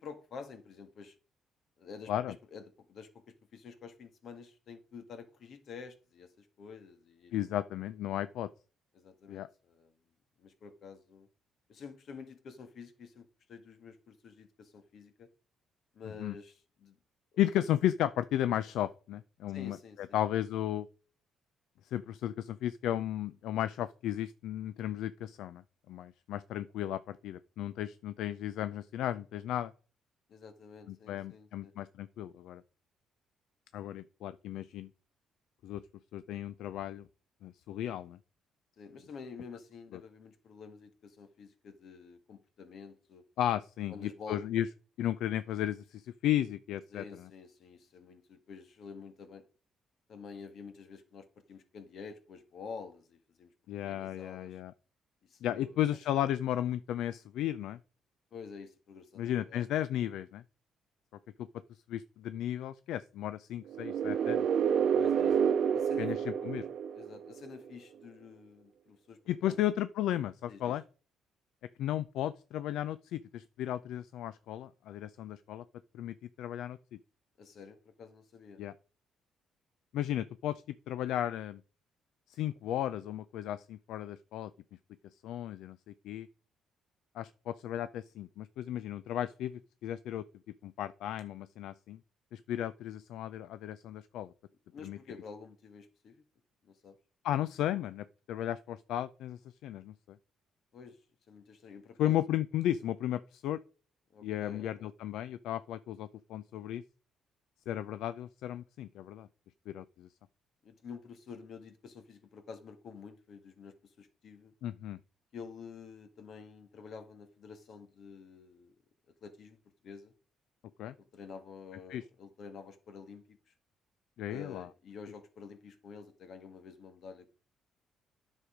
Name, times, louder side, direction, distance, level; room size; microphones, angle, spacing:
voice 1, 0.0-1.1 1.8-7.3 8.9-10.0 10.4-11.3 11.7-15.3 15.9-17.0 19.5-20.2 30.3-31.7 38.8-43.2 43.9-44.4 46.9-49.5 50.1-54.6 55.2-56.0 58.3-59.8 64.9-65.4 65.7-66.1 66.9-69.6 70.5-70.8 77.4-78.6 94.7-96.2 96.6-97.0 100.7-101.0 101.3-102.1 104.1-104.9 110.6-114.5 115.3-118.7 119.2-119.6 119.8-120.1 121.1-123.5 124.3-127.4, left 5 dB, 60° left, 1.7 m, -49 dB
voice 2, 7.3-8.5 9.3-9.5 16.2-16.4 17.4-19.8 20.1-20.9 21.9-25.6 25.9-29.7 30.9-32.6 33.7-34.9 35.6-35.8 36.1-37.1 37.4-38.2 43.4-44.7 45.0-47.0 53.7-54.7 55.4-57.8 59.2-60.4 61.4-61.5 61.9-64.5 66.0-66.7 69.3-70.8 71.8-75.6 75.9-76.8 78.6-78.7 79.9-81.6 82.3-84.5 85.2-85.8 86.0-86.3 87.1-90.2 90.6-92.0 92.3-94.3 94.8-95.0 97.2-100.2 102.0-103.6 104.2-106.8 107.7-109.3 109.7-110.1 114.6-115.0 120.8-120.9 121.9-122.0 124.2-124.7, left 12 dB, 80° left, 0.4 m, -34 dB
sound 1, 63.7-67.5, right 8 dB, 65° right, 0.7 m, -29 dB
9.9 x 6.3 x 5.0 m
cardioid pair, 80°, 0 cm